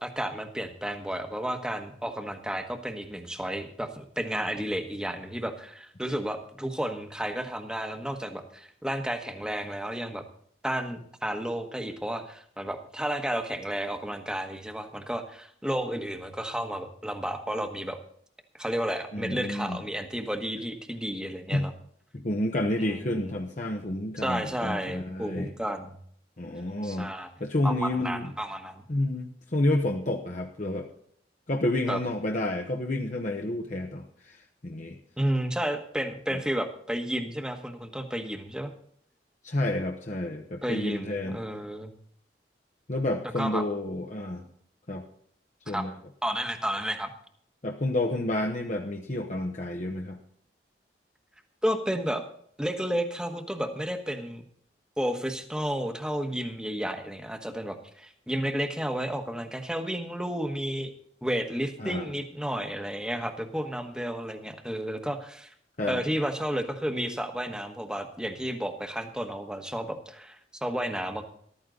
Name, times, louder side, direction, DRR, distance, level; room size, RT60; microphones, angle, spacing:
voice 1, 0.0-10.2 10.6-18.0 18.5-21.7 22.8-23.2 24.2-26.0 26.8-27.3 27.6-28.8 31.9-32.0 35.2-38.7 40.6-41.9 43.3-43.6 45.7-45.9 46.2-47.1 51.6-52.2 52.6-54.4 55.0-60.9 61.2-65.5 65.9-71.2, equal, 5° right, 6 dB, 1.3 m, -32 dB
voice 2, 19.1-19.8 21.5-21.7 22.1-25.5 26.4-27.1 27.4-28.3 28.9-30.9 31.5-35.0 36.3-36.4 39.4-41.4 42.9-44.4 44.9-45.0 45.7-45.9 47.6-50.2 61.8-62.0 65.8-66.0, left 1 dB, 45° left, 2 dB, 1.1 m, -30 dB
14.0 x 13.0 x 3.9 m, 0.65 s
head